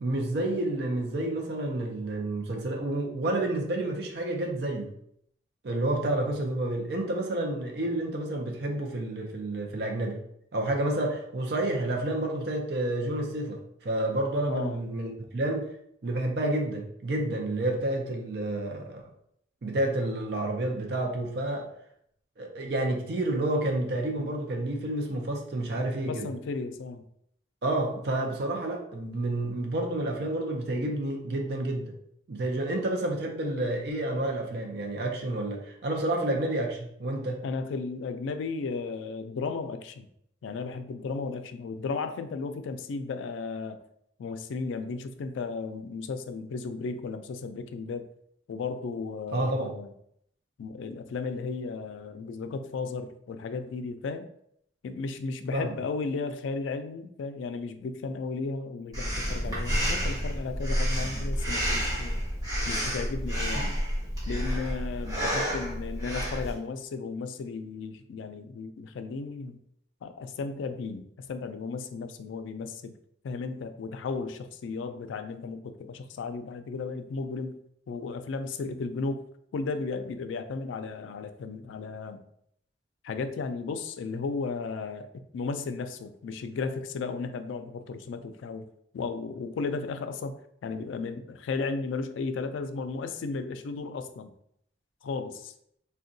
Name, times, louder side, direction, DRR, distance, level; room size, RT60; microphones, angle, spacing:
voice 1, 0.0-4.9 5.6-10.2 10.5-15.7 16.0-19.0 19.6-21.7 22.4-26.3 27.6-31.9 32.3-37.4 49.3-49.7 55.5-55.7, right 1 dB, 60° right, 2 dB, 0.5 m, -29 dB
voice 2, 14.5-14.8 26.1-27.0 37.4-40.1 40.4-43.8 44.2-48.0 48.5-49.9 50.6-54.3 54.8-62.2 62.7-63.8 64.3-69.6 70.0-72.9 73.2-77.6 77.9-79.2 79.5-82.2 83.0-88.7 88.9-90.4 90.6-94.3 95.0-95.5, left 4 dB, 85° left, 9 dB, 0.3 m, -34 dB
Breathing, 58.9-66.5, equal, 20° right, 1.1 m, -30 dB
3.6 x 2.2 x 2.6 m, 0.71 s
head